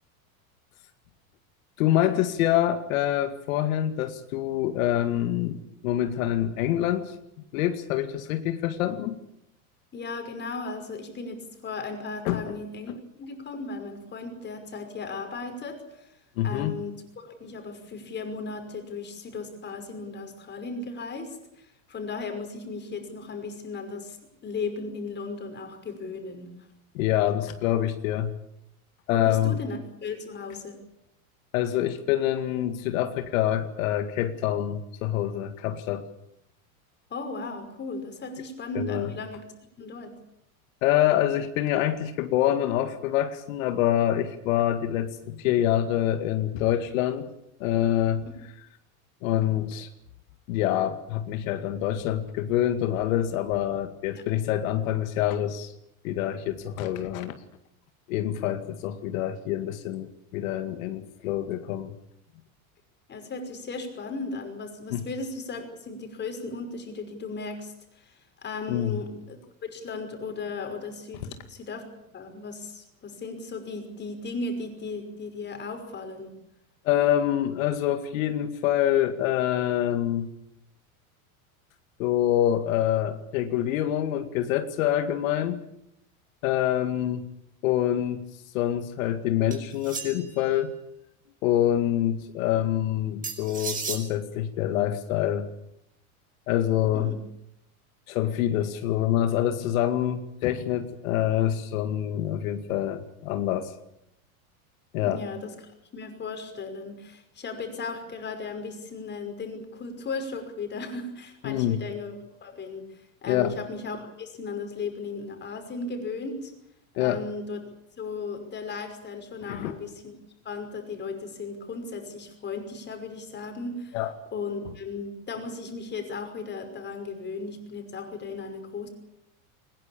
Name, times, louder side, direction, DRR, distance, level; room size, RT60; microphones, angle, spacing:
voice 1, 1.8-5.6 5.8-7.1 7.5-9.2 12.2-12.6 12.9-13.0 16.4-16.8 26.9-28.3 29.1-29.6 31.5-36.1 38.7-39.1 40.8-47.3 47.6-48.3 49.2-49.9 50.5-55.7 56.0-57.4 58.1-61.9 64.9-65.1 68.7-69.0 76.8-80.3 82.0-85.6 86.4-87.3 87.6-88.2 88.5-90.8 91.4-95.5 96.5-97.1 98.1-103.7 104.9-105.2 111.4-111.8 113.3-113.6 117.0-117.2 119.5-119.7 123.9-124.1, left 11 dB, 70° left, 8 dB, 2.2 m, -26 dB
voice 2, 9.9-12.9 13.2-16.1 16.4-17.0 17.2-24.2 24.4-26.5 29.1-30.8 37.1-39.4 39.8-40.1 54.1-54.2 63.1-71.8 72.1-76.3 96.9-97.2 105.0-116.5 117.0-117.6 118.0-120.2 120.4-124.0 124.3-128.9, left 4 dB, 25° left, 6 dB, 5.7 m, -36 dB
sound 1, 89.5-90.4 93.2-94.1, right 5 dB, 20° right, 5.4 m, -34 dB
22.0 x 20.5 x 8.8 m, 0.78 s
supercardioid pair, 130°, 43 cm